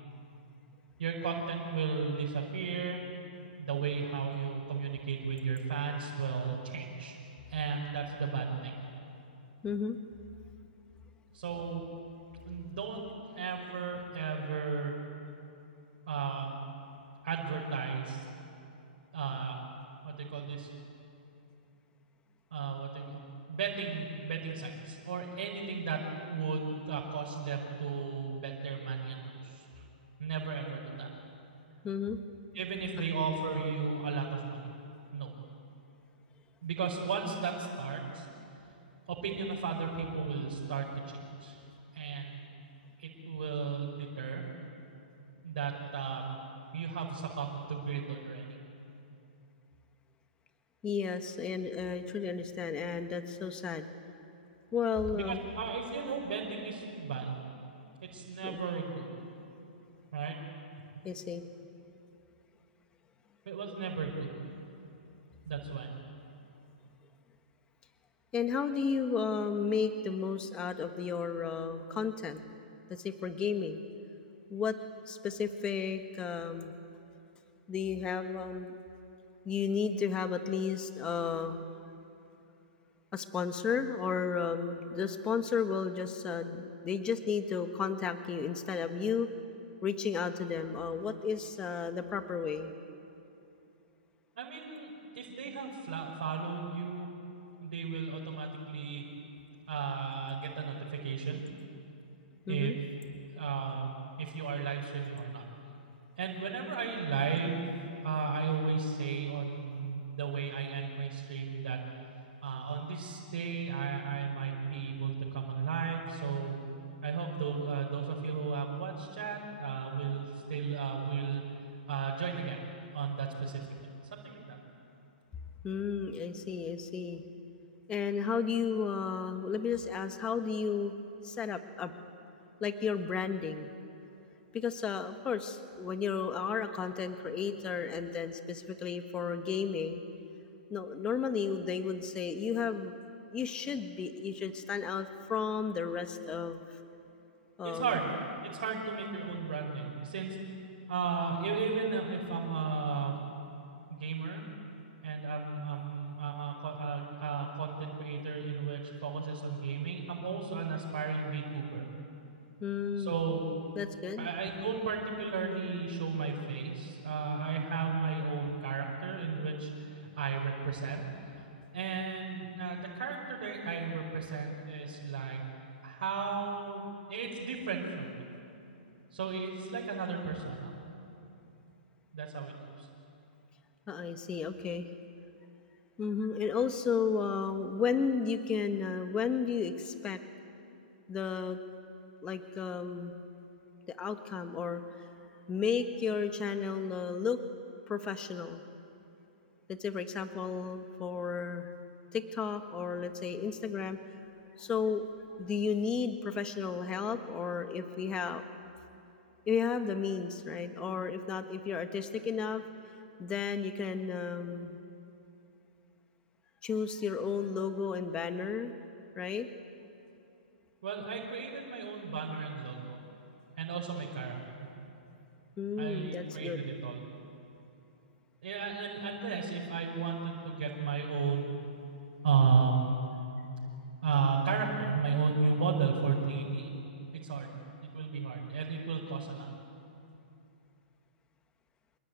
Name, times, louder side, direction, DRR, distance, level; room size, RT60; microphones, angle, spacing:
voice 1, 1.0-3.0 3.6-7.2 7.5-8.8 11.3-11.8 12.4-13.0 13.3-14.9 16.1-16.5 17.2-18.2 19.1-19.6 20.0-20.7 22.5-29.8 30.2-31.1 32.5-34.7 35.1-35.3 36.6-38.3 39.1-41.6 41.9-42.4 43.0-44.4 45.4-46.2 46.7-48.5 55.1-57.4 58.1-59.1 60.1-60.4 63.4-64.3 65.4-65.9 94.3-97.1 97.6-99.0 99.7-101.4 102.5-102.7 103.3-103.9 104.2-105.5 106.2-107.7 108.0-111.8 112.4-116.5 117.0-121.4 121.9-122.6 122.9-123.6 124.1-124.6 147.6-148.1 148.4-150.4 150.9-153.2 153.9-154.4 155.0-161.9 163.0-163.4 164.2-171.5 171.7-175.4 175.8-178.2 179.1-180.7 182.1-182.9 220.8-223.0 223.6-224.4 225.8-227.0 228.4-231.5 232.2-233.0 234.0-236.7 237.1-237.5 237.8-239.5, right 5 dB, 70° right, -3 dB, 5.1 m, -34 dB
voice 2, 9.6-10.0 31.8-32.2 33.0-33.1 50.8-53.9 54.7-55.4 58.4-58.7 61.0-61.4 68.3-72.4 72.9-73.8 74.5-74.8 75.1-76.7 77.7-78.8 79.4-81.6 83.1-89.3 89.8-92.7 102.5-102.8 125.6-127.2 127.9-130.9 131.2-131.9 132.6-133.7 134.5-140.0 140.7-143.0 143.3-146.8 147.6-148.1 148.7-148.8 162.6-163.2 163.7-164.3 183.9-184.9 186.0-190.2 191.1-191.6 192.2-193.1 193.9-195.0 195.5-197.4 197.9-198.6 199.7-201.7 202.1-204.0 204.6-205.0 205.4-208.4 209.5-212.6 213.2-214.8 216.6-218.7 219.1-219.5 225.6-226.7, left 6 dB, 15° left, 8 dB, 1.6 m, -33 dB
26.5 x 22.0 x 9.6 m, 2.8 s
hypercardioid pair, 145°, 5 cm